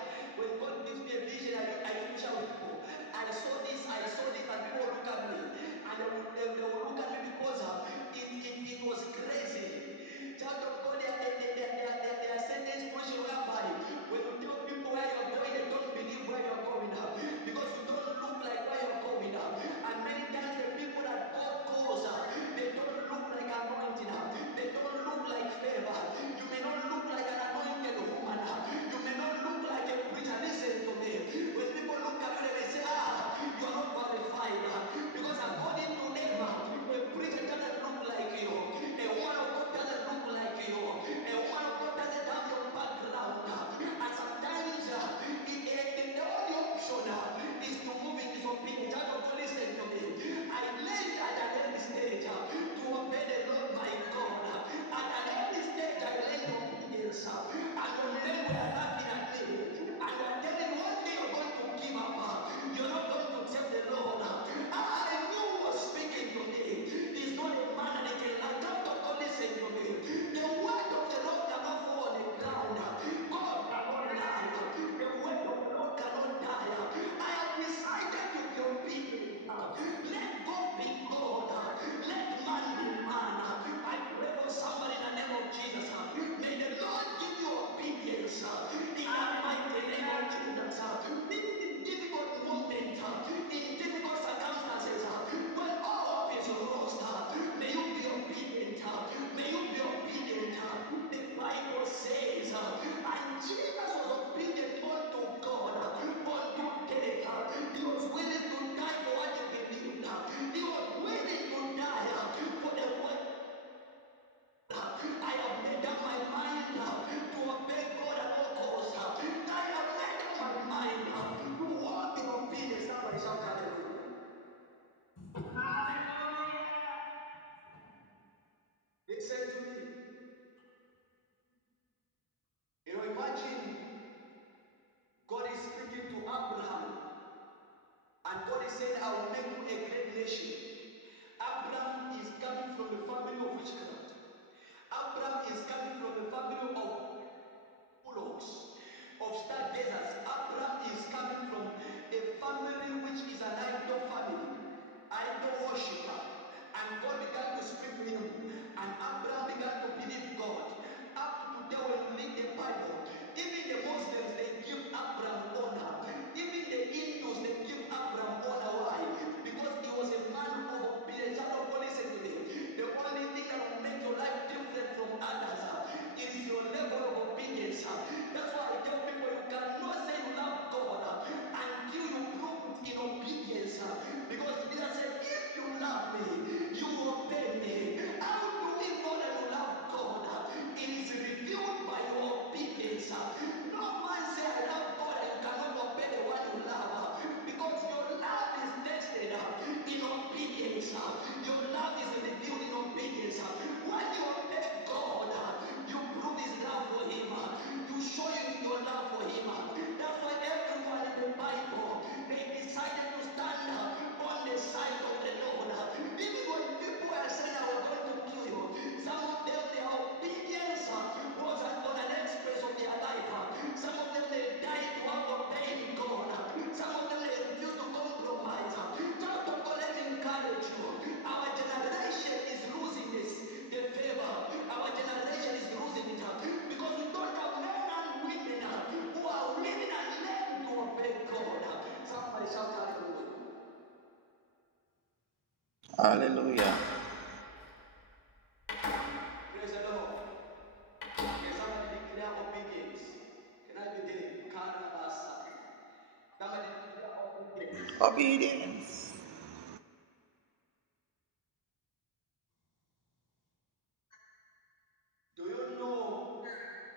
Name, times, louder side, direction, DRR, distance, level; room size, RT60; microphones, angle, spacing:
voice 1, 0.0-113.2 114.7-124.1 129.1-129.8 132.9-133.8 135.2-136.9 138.2-140.6 141.0-144.0 144.5-146.9 148.0-154.5 155.1-243.4 249.5-250.2 251.4-253.2 253.7-255.6 256.4-257.8 265.4-266.2, right 1 dB, 65° right, -2 dB, 3.5 m, -36 dB
voice 2, 35.3-35.7 54.0-54.1 55.3-55.4 58.1-58.6 66.1-66.2 72.4-72.6 73.7-74.5 77.8-78.3 79.7-79.8 81.6-81.7 82.7-83.0 88.0-88.1 89.0-89.4 89.8-90.3 97.2-97.3 99.6-100.5 101.7-101.9 102.3-102.5 105.6-105.7 106.5-106.7 108.3-108.4 109.5-109.6 118.5-118.6 119.8-119.9 120.4-120.6 121.1-121.3 123.4-123.5 125.2-127.1 127.7-127.9 156.0-156.1 170.5-170.6 181.3-181.4 192.7-192.8 198.2-198.3 217.6-217.7 226.5-226.6 237.2-237.3 239.6-239.7 241.3-241.4 256.5-256.6 257.7-257.8 258.1-258.2 266.4-266.7, left 1 dB, 50° left, -4 dB, 4.2 m, -42 dB
voice 3, 245.9-247.0 258.0-259.8, right 10 dB, 90° right, 12 dB, 0.5 m, -30 dB
Glasses on table, 246.5-248.2 248.6-249.5 249.8-250.2 250.6-252.2, left 2 dB, 75° left, 3.6 m, -39 dB
18.0 x 17.5 x 4.0 m, 2.6 s
wide cardioid pair, 135°, 40 cm